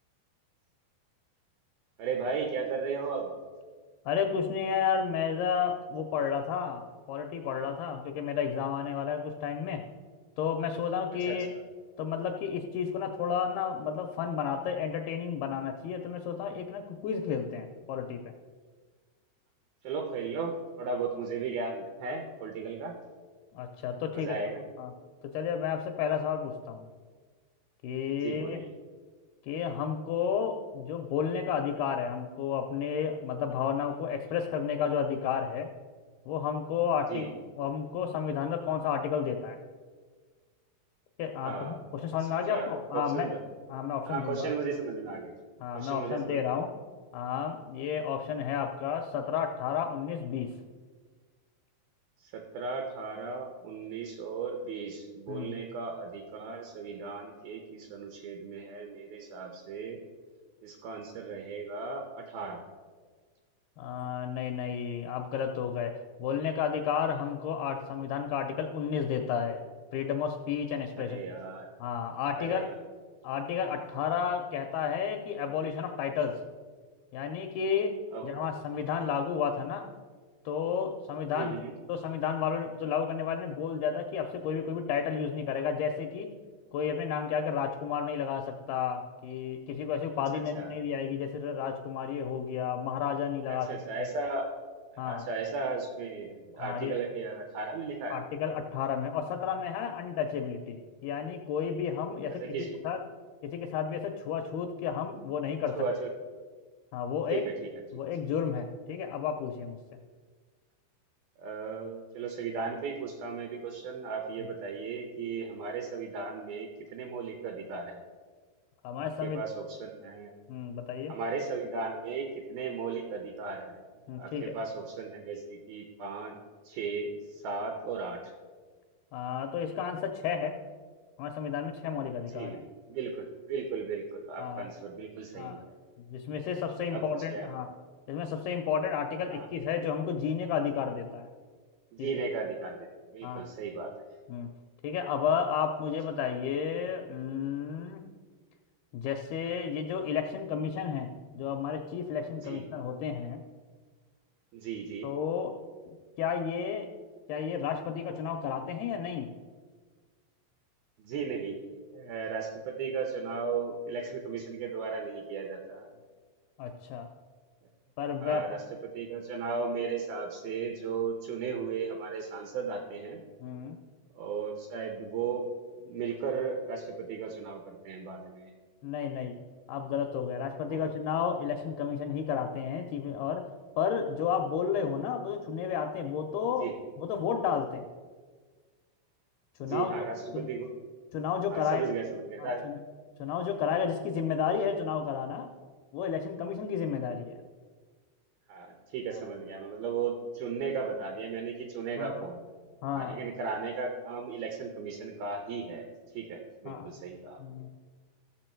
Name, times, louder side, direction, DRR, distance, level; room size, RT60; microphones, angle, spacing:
voice 1, 2.0-3.3 11.1-11.6 19.8-22.9 24.1-24.6 28.2-28.7 37.1-37.3 41.4-42.2 42.5-43.4 44.1-45.3 45.7-46.6 52.2-60.0 60.6-62.6 71.0-71.7 72.4-72.7 78.1-78.5 81.3-81.7 90.3-90.7 93.5-94.5 94.9-98.2 102.3-102.8 105.8-106.1 107.3-107.5 111.4-118.0 119.0-120.3 121.1-123.8 124.2-126.4 126.6-128.3 132.2-132.6 132.9-135.6 136.9-137.5 139.3-139.5 141.9-143.9 152.4-152.7 154.5-155.1 161.0-161.6 161.9-165.9 168.2-173.2 174.1-175.5 175.8-178.5 180.7-180.9 186.6-186.7 189.6-190.7 191.5-192.7 198.5-202.5 202.8-205.9 206.1-207.4, right 5 dB, 75° right, 4 dB, 2.3 m, -36 dB
voice 2, 4.1-6.8 7.1-9.8 10.4-11.5 12.0-18.2 23.5-24.4 24.8-24.9 25.3-26.9 27.8-28.6 29.4-35.7 36.3-37.3 37.6-39.6 41.2-43.3 43.7-44.5 45.6-46.7 47.1-50.5 55.3-55.5 63.8-69.6 69.9-71.2 71.8-72.7 73.2-76.4 77.1-77.9 78.2-79.8 80.5-81.5 81.9-86.3 86.7-93.7 95.0-95.3 96.6-97.0 98.1-103.0 103.4-105.8 106.9-107.4 107.9-109.8 118.8-119.4 120.5-121.1 124.1-124.5 129.1-130.6 131.2-132.6 134.4-134.7 135.3-135.6 136.1-137.7 138.1-141.3 142.0-142.1 143.2-143.4 144.3-144.5 144.8-148.0 148.9-153.4 155.0-155.5 155.9-156.9 157.3-159.3 166.6-167.1 168.0-168.4 173.4-173.8 178.8-179.4 179.7-183.5 183.8-186.7 187.0-187.9 189.6-189.9 190.3-190.5 191.1-191.9 192.4-192.8 193.2-195.5 195.9-197.3 202.0-202.2 202.8-203.2 206.7-207.0 207.4-207.7, left 7 dB, 85° left, 4 dB, 2.2 m, -32 dB
15.0 x 6.8 x 4.5 m, 1.5 s
omnidirectional pair, 5.3 m